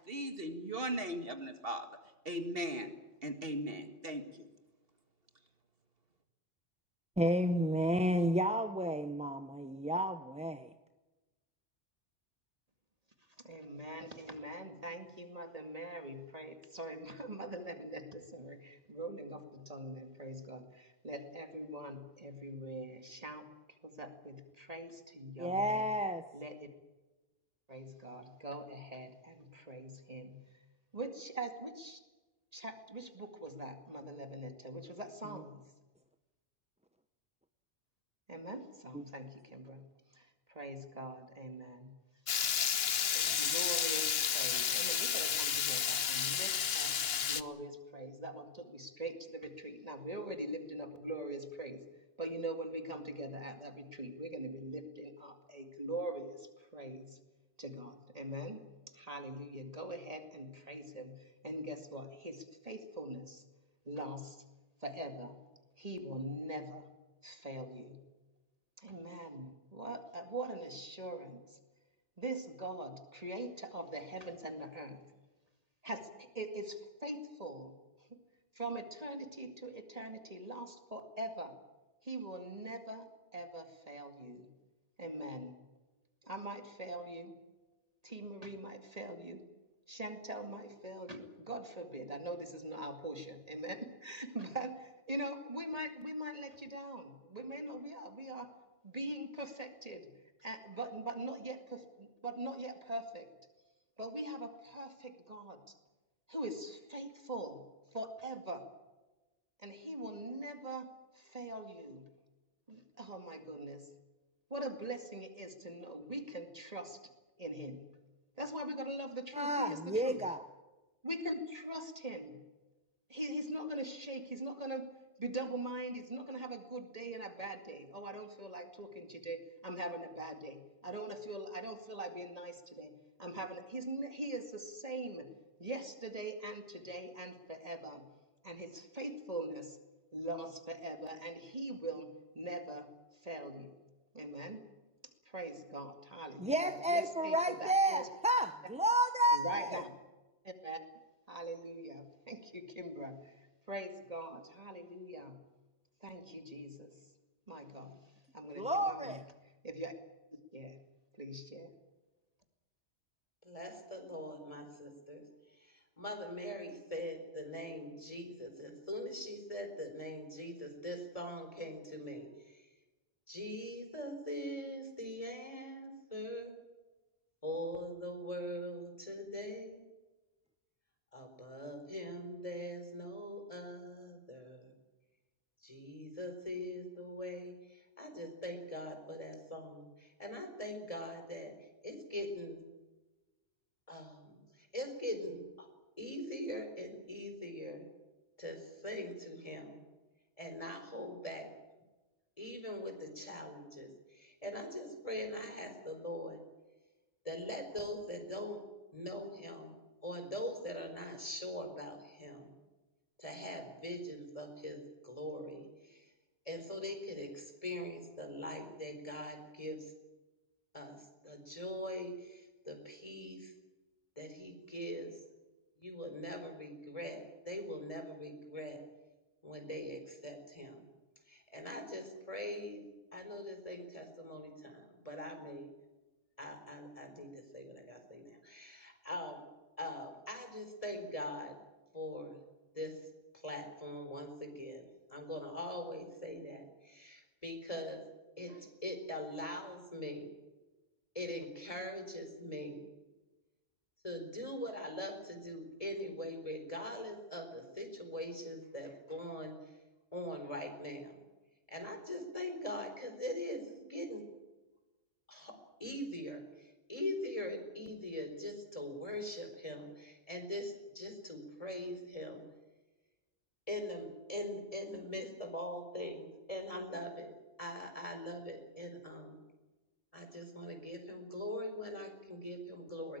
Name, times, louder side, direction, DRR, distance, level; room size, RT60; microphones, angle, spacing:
voice 1, 0.1-1.9 2.3-2.9 3.2-4.5, equal, 55° right, 7 dB, 2.2 m, -38 dB
voice 2, 7.2-10.7 25.4-26.2 38.9-39.0 119.3-120.4 146.4-149.8 158.6-159.2, right 1 dB, 5° right, 8 dB, 0.7 m, -31 dB
voice 3, 13.4-23.5 23.8-25.9 26.3-26.7 27.7-30.4 30.9-32.0 32.5-35.6 38.3-39.8 40.1-41.9 42.4-42.5 43.1-51.8 52.2-57.2 57.6-58.6 58.9-63.4 63.9-64.4 64.8-65.4 65.8-66.9 67.2-68.0 68.8-71.6 72.2-75.1 75.8-77.7 78.1-78.2 78.5-81.5 82.0-83.1 83.3-84.5 85.0-85.5 86.2-87.3 88.0-89.4 89.9-98.5 98.8-100.1 100.4-103.3 104.0-105.7 106.3-107.6 107.9-108.6 109.6-110.9 111.1-112.1 112.7-113.9 114.5-117.0 117.4-117.9 118.4-120.3 121.0-122.4 123.1-124.9 125.2-132.9 133.2-135.3 135.6-138.1 138.4-139.8 140.1-142.1 142.3-142.9 143.1-143.8 144.1-144.6 145.3-148.1 149.3-149.9 150.4-150.8 151.3-155.4 156.0-156.9 157.5-158.0 158.3-159.2 159.6-159.9 160.5-160.8 161.1-161.7, right 1 dB, 35° right, 6 dB, 2.3 m, -43 dB
Water tap faucet / Liquid, 42.3-47.4, left 8 dB, 60° left, 1.1 m, -32 dB
voice 4, 163.4-165.2 165.5-172.6 173.3-176.5 177.4-179.8 181.1-184.7 185.6-191.5 191.8-192.6 193.9-195.7 196.0-197.8 198.4-199.8 200.4-201.5 202.4-206.4 207.2-208.6 208.9-212.5 213.2-216.1 216.5-219.9 220.7-223.5 224.2-225.2 225.8-228.8 229.4-230.9 231.3-232.8 233.1-235.7 236.4-239.4 239.8-241.5 241.9-242.4 242.7-243.0 243.3-244.8 245.1-248.0 248.4-250.3 251.1-252.8 254.0-259.6 260.1-261.2 261.7-264.2 265.3-272.4 273.7-279.4 280.1-283.2, left 1 dB, 30° left, 5 dB, 4.5 m, -42 dB
21.5 x 19.0 x 8.9 m, 1.1 s
omnidirectional pair, 1.2 m